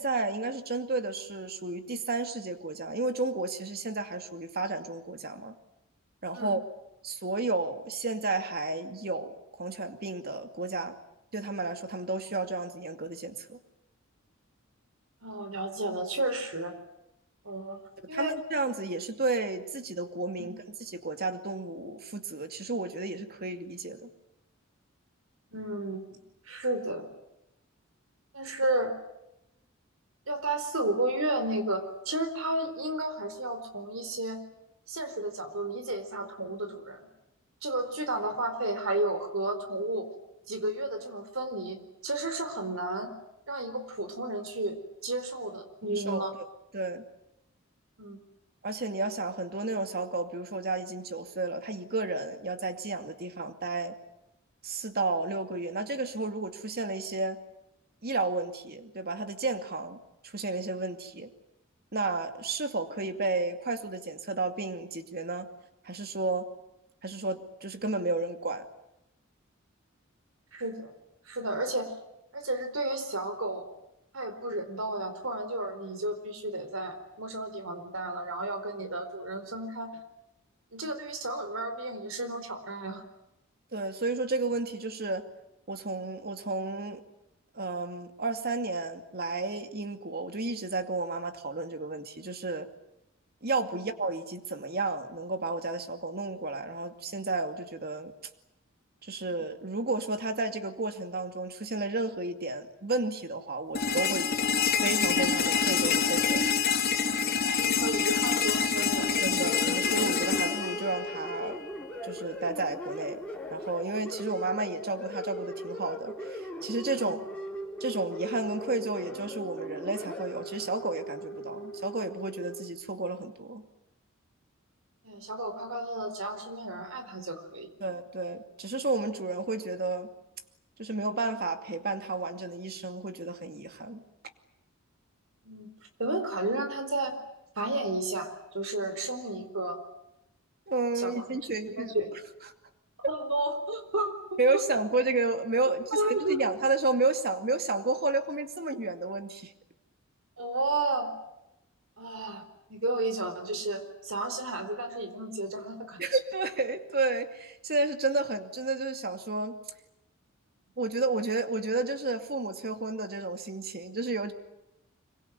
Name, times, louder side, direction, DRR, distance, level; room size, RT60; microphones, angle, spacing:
voice 1, 0.0-5.6 6.2-6.6 7.0-11.0 11.3-13.6 18.1-24.1 45.9-46.2 46.7-47.0 48.6-54.0 54.6-57.4 58.0-61.3 61.9-65.5 65.8-66.5 67.0-68.6 83.7-85.3 85.7-87.0 87.5-92.7 93.4-98.1 99.0-104.3 104.8-106.4 109.2-111.6 112.0-113.2 113.5-117.2 117.8-123.7 127.8-130.1 130.8-134.0 140.7-141.9 144.4-149.5 156.0-159.6 160.8-164.3, right 3 dB, 50° right, 7 dB, 2.4 m, -32 dB
voice 2, 15.2-16.7 17.4-17.8 18.1-18.4 20.4-20.5 25.5-26.0 26.5-27.1 28.3-28.9 30.3-34.4 34.9-37.0 37.6-40.1 40.5-43.1 43.5-44.7 45.0-46.3 48.0-48.2 70.5-70.9 71.3-71.9 72.3-73.7 74.1-80.0 80.7-83.0 93.7-93.8 107.6-109.1 117.0-117.1 125.0-127.7 135.4-135.7 136.0-137.2 137.6-139.8 140.9-141.4 141.8-142.1 143.1-144.4 145.9-146.4 150.4-151.1 152.0-152.4 152.7-156.0, right 2 dB, 90° right, 9 dB, 4.4 m, -32 dB
sound 1, 103.7-111.7, left 6 dB, 50° left, 3.0 m, -27 dB
sound 2, 108.9-122.7, equal, 5° left, 4.2 m, -39 dB
26.0 x 23.5 x 9.4 m, 0.86 s
head